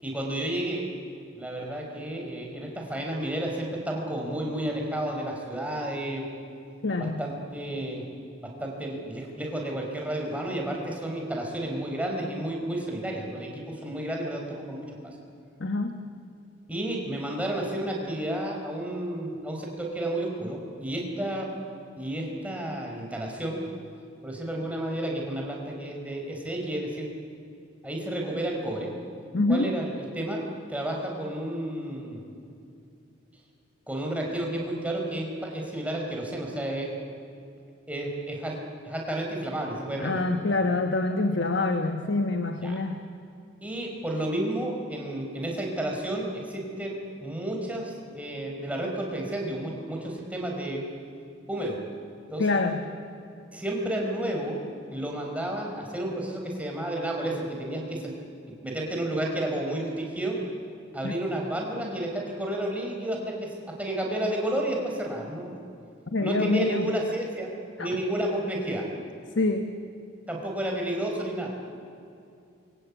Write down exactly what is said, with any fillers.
Y cuando yo llegué, la verdad que eh, en estas faenas mineras siempre estamos como muy, muy alejados de las ciudades, Claro. bastante, bastante le- lejos de cualquier radio urbano y aparte son instalaciones muy grandes y muy, muy solitarias. Los equipos son muy grandes, por lo tanto, con mucho espacio. Ajá. Y me mandaron a hacer una actividad a un, a un sector que era muy oscuro. Y esta, y esta instalación, por decirlo de alguna manera, que es una planta que es de S X, es decir, ahí se recupera el cobre. ¿Cuál era Ujú. el tema? Trabaja con un, con un reactivo que es muy claro, que es, pa- es similar al queroseno, o sea, es, es- es al- es altamente inflamable, se puede prender. Ah, claro, altamente inflamable, sí, me imaginé. Ya. Y por lo mismo, en, en esa instalación existen muchas, eh, de la red contra incendios, mu- muchos sistemas de húmedo. Entonces, Claro. siempre al nuevo lo mandaban a hacer un proceso que se llamaba drenado, por eso que tenías que se- meterte en un lugar que era como muy restringido, abrir unas válvulas y dejar que corriera un líquido hasta que, hasta que cambiara de color y después cerrar. No, Ay, no Dios tenía mío. ninguna ciencia ni ninguna complejidad. Sí. Tampoco era peligroso ni nada.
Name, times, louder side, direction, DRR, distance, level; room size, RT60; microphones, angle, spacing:
voice 1, 0.0-0.9 1.3-6.2 7.2-8.0 8.6-14.9 16.7-21.5 22.0-23.6 24.2-27.1 27.8-28.9 29.5-30.4 30.7-32.2 33.9-36.9 37.9-38.6 38.8-40.2 42.6-42.8 43.6-50.8 51.5-51.8 52.3-52.4 53.5-54.6 54.9-58.1 58.6-60.4 60.9-65.5 66.2-67.5 67.8-68.8 70.3-71.5, right 1 dB, 5° right, 0 dB, 4.5 m, -31 dB
voice 2, 6.8-7.2 15.6-16.0 29.3-29.7 40.0-43.0 52.4-52.8 61.0-61.1 66.1-66.9 67.8-67.9 69.3-69.7, left 2 dB, 65° left, 6 dB, 1.3 m, -26 dB
28.5 x 23.5 x 8.4 m, 2.6 s
head